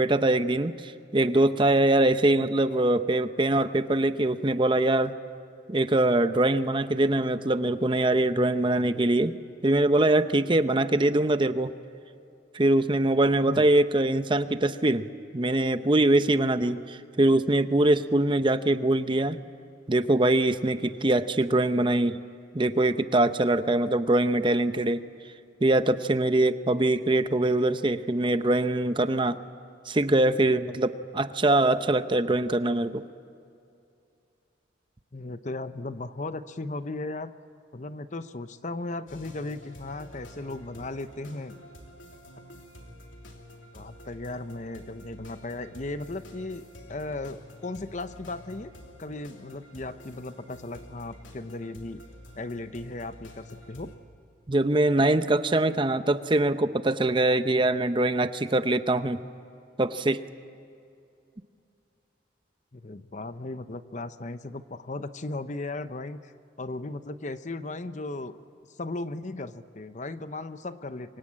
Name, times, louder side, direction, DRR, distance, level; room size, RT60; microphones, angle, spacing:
voice 1, 0.0-5.1 5.7-9.4 9.6-11.8 12.5-19.4 19.9-22.2 22.5-25.0 25.6-29.4 29.9-33.0 54.5-59.2 59.8-60.3, right 2 dB, 25° right, 11 dB, 0.7 m, -23 dB
voice 2, 35.1-37.3 37.7-41.5 43.7-46.6 46.9-48.7 49.0-52.0 52.3-53.9 62.7-66.3 66.6-68.4 68.8-71.2, left 2 dB, 40° left, 12 dB, 0.8 m, -36 dB
sound 1, 39.1-54.0, left 1 dB, 80° left, 3.1 m, -48 dB
27.0 x 24.0 x 8.7 m, 2.5 s
head